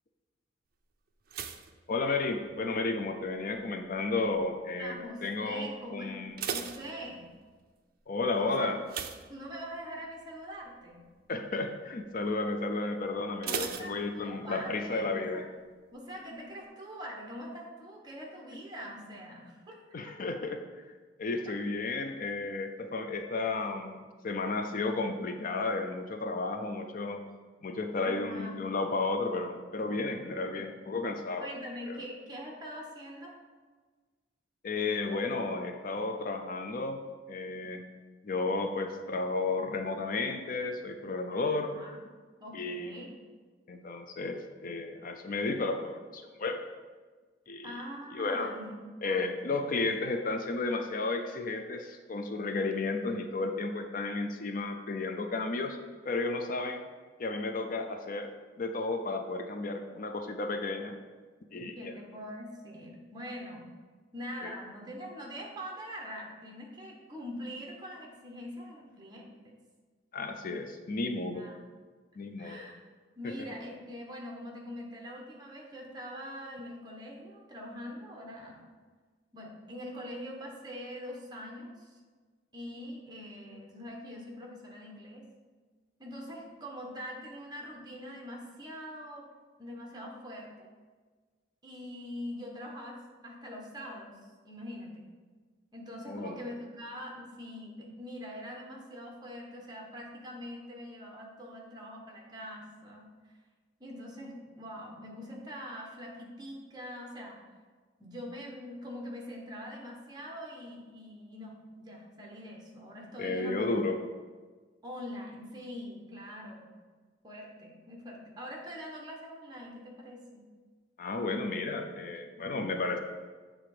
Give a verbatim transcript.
Hola Mary, bueno Mary, como te venía comentando, Ah, eh, José, tengo ¿cómo es? un... José, Hola, José, hola. ¿tú no me vas a dejar a mí saludarte? Salúdame, salúdame, perdóname, yo que voy No, con la prisa de la vale. O sea, vida. o sea, ¿qué te crees tú, vale? ¿Cómo estás tú? ¿Qué es de tu vida? O sea, Hey, estoy bien. eh, esta, fa- esta um, semana ha sido complicada, de mucho trabajo, mucho, mucho estar ahí de un, de un ajá. lado para otro, pero, pero bien, en general bien, un poco cansado. Cuéntame, Pero, ¿qué, qué has estado haciendo? eh, bueno, he estado trabajando. eh, yo pues trabajo remotamente, soy programador. Ajá. Ok. Y entonces eh, a eso me dedico, a la programación web. Y, y bueno, Ah, eh, interesante. los clientes están siendo demasiado exigentes con sus requerimientos y todo el tiempo están encima pidiendo cambios, pero ellos no saben que a mí me toca hacer de todo para poder cambiar una cosita pequeña y ¿Qué ya. te puedo decir? Bueno, nada, no tienes, no tienes para dónde agarrar. Tienes que cumplir con las exigencias de los clientes. Así es, ni modo, Ah. ni modo. Mira, este, bueno, como te comenté la última vez, yo estaba en el colegio trabajando. Ahora, bueno, en el colegio pasé dos años y eh, tú sabes que yo soy profesora de inglés. Entonces, como tal, tenía una rutina demasiado, demasiado fuerte y yo trabajaba hasta los sábados, imagínate. Entonces, como que Oh, me tocaba, sí, de- mira, era demasiado fuerte, o sea, prácticamente me llevaba todo el trabajo para la casa. Y entonces, wow, me puse hasta flaquitica, o sea, yo me, como que me centraba demasiado y, y, y no, ya, salí de eso. Ahora estoy te en la dio parte duro. online, sí, claro, fuerte, muy fuerte. Ahora estoy dando clases online, ¿qué te parece? Ah, bueno, mira, eh, bueno, me parece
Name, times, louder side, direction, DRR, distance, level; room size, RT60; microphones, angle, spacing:
sound 1, 1.3-2.8 3.0-3.5 4.1-4.5 4.8-4.9 5.3-5.4 6.0-7.6 8.8-10.0 10.4-10.6 11.0-11.1 13.4-14.6 14.9-15.0, right 7 dB, 55° right, 0.5 m, -38 dB
voice 1, 1.9-6.4 8.1-8.8 11.3-15.4 19.9-20.8 21.2-27.2 27.6-31.5 31.9-32.0 34.6-37.0 37.3-37.8 38.2-41.7 42.5-42.9 43.7-46.6 47.5-47.7 48.1-48.5 49.0-55.8 56.0-56.8 57.2-61.0 61.5-61.9 64.4-64.5 70.1-71.5 72.2-72.6 73.2-73.3 96.1-96.4 113.2-114.0 121.0-123.0, left 3 dB, 50° left, 6 dB, 0.5 m, -33 dB
voice 2, 4.8-6.2 6.5-7.2 8.4-8.7 9.3-11.0 13.5-15.0 15.3-15.5 15.9-19.8 20.0-20.1 21.4-21.5 28.0-28.7 31.4-33.3 41.3-42.0 42.4-43.1 47.6-49.5 61.7-63.7 64.1-69.6 71.3-71.6 72.4-72.8 73.1-78.7 79.3-82.0 82.5-85.2 86.0-89.2 89.6-90.7 91.6-93.0 93.2-94.2 94.4-95.1 95.7-103.1 103.8-107.4 108.0-113.7 114.8-116.7 117.2-120.5, equal, 25° right, -1 dB, 1.2 m, -43 dB
7.6 x 3.7 x 4.9 m, 1.4 s
head